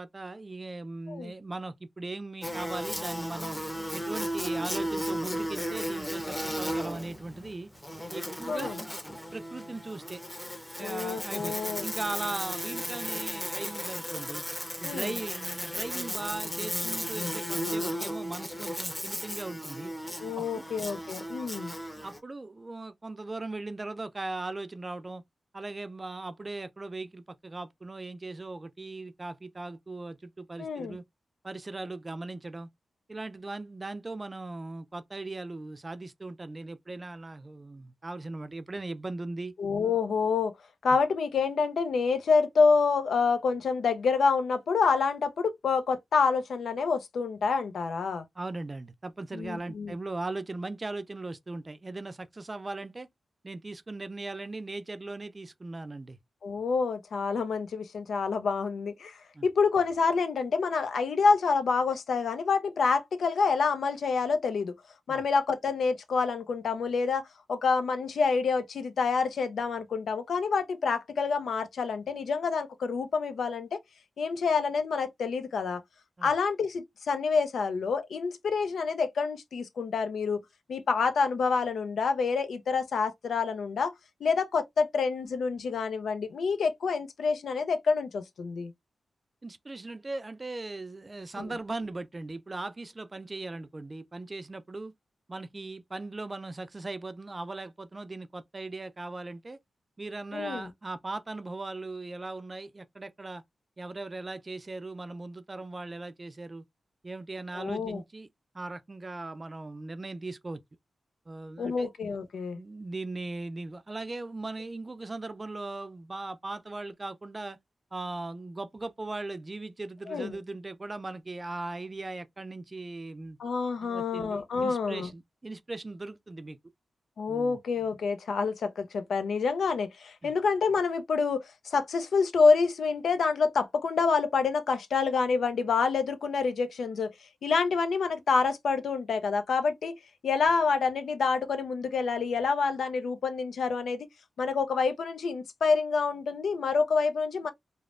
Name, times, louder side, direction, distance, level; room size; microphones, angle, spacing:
voice 1, 0.0-3.6 3.9-7.7 8.1-8.7 9.3-10.2 10.8-14.4 14.8-19.9 20.4-20.6 22.0-25.2 25.5-31.0 31.4-32.7 33.1-39.5 48.4-53.1 53.4-56.2 59.3-59.5 65.1-65.2 76.2-76.3 89.4-94.9 95.3-99.6 100.0-103.4 103.8-106.6 107.0-108.3 108.5-110.6 111.3-111.9 112.5-117.6 117.9-123.4 123.8-126.6 127.3-127.6 130.2-130.3, right 2 dB, 35° right, 0.4 m, -39 dB
Buzz, 2.4-22.2, equal, 15° left, 0.9 m, -35 dB
voice 2, 8.5-8.8 10.8-11.9 14.8-15.1 20.2-21.7 30.6-31.0 39.6-40.5 40.8-48.2 49.3-49.9 56.4-64.7 65.1-67.2 67.5-73.8 74.2-75.8 76.2-80.4 80.7-83.9 84.2-88.7 91.4-91.5 100.3-100.7 107.5-108.0 111.6-112.6 120.1-120.4 123.4-125.1 127.2-137.1 137.4-144.1 144.4-147.5, left 5 dB, 80° left, 0.4 m, -27 dB
3.1 x 2.0 x 2.4 m
supercardioid pair, 40°, 0 cm